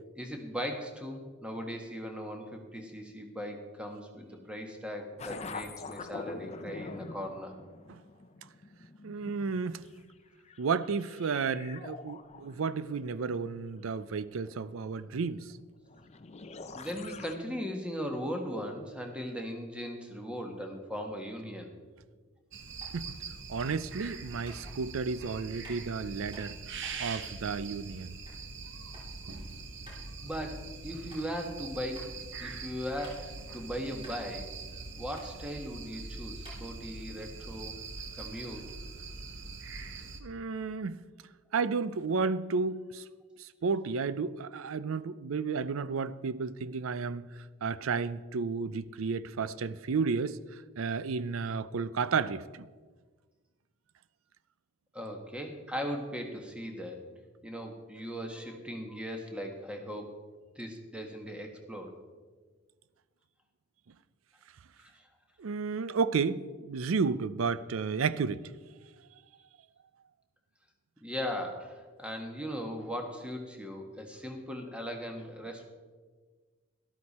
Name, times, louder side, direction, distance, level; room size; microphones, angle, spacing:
voice 1, 0.2-7.6 12.1-12.2 16.7-21.7 30.2-34.6 35.0-37.8 38.1-38.6 54.9-57.0 57.4-60.1 60.5-61.9 64.8-65.1 71.0-75.6, equal, 5° right, 1.4 m, -38 dB
sound 1, 5.2-10.2 10.4-14.9 15.9-17.3, left 4 dB, 35° left, 0.6 m, -45 dB
voice 2, 9.0-9.8 10.6-15.5 22.9-23.1 23.5-26.6 27.0-28.1 40.2-41.0 41.5-43.0 43.4-47.3 47.6-52.7 65.4-68.5, right 5 dB, 80° right, 0.5 m, -32 dB
sound 2, 22.5-40.2, right 4 dB, 60° right, 1.1 m, -43 dB
sound 3, 22.8-23.0 23.6-23.9 24.4-24.6 25.6-25.8 26.3-28.4 28.7-29.1 29.4-29.5 29.8-30.0 30.5-30.6 31.1-31.2 31.9-32.1 32.5-33.5 33.7-33.8 34.0-34.8 35.1-35.3 35.9-36.0 36.4-37.1, right 1 dB, 25° right, 3.7 m, -52 dB
12.5 x 12.0 x 4.2 m
head